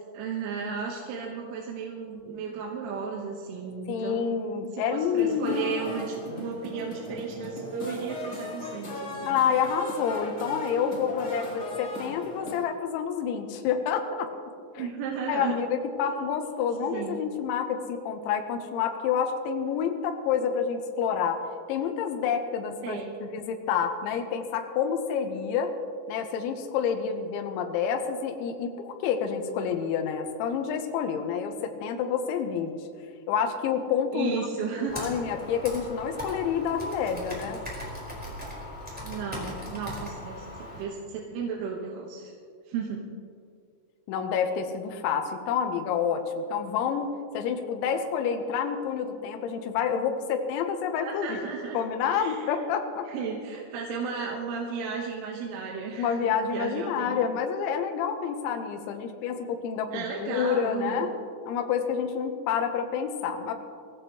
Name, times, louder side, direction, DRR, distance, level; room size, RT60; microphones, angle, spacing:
voice 1, 0.1-9.4 14.8-15.6 16.9-17.2 22.8-23.2 34.1-35.1 39.0-42.3 42.7-43.1 51.0-51.8 52.2-52.5 53.1-57.2 59.9-61.1, right 5 dB, 80° right, -2 dB, 3.7 m, -34 dB
voice 2, 3.9-5.8 9.2-14.3 14.7-14.9 15.3-21.4 21.7-25.7 26.1-32.7 33.3-34.3 34.9-37.6 44.1-51.4 51.7-53.1 56.0-61.1 61.5-63.5, left 7 dB, 75° left, 4 dB, 3.2 m, -28 dB
sound 1, 5.2-12.6, left 2 dB, 55° left, 1.1 m, -38 dB
Computer keyboard, 34.9-40.8, equal, ahead, 3.9 m, -39 dB
23.5 x 16.5 x 3.1 m, 2.3 s
omnidirectional pair, 5.9 m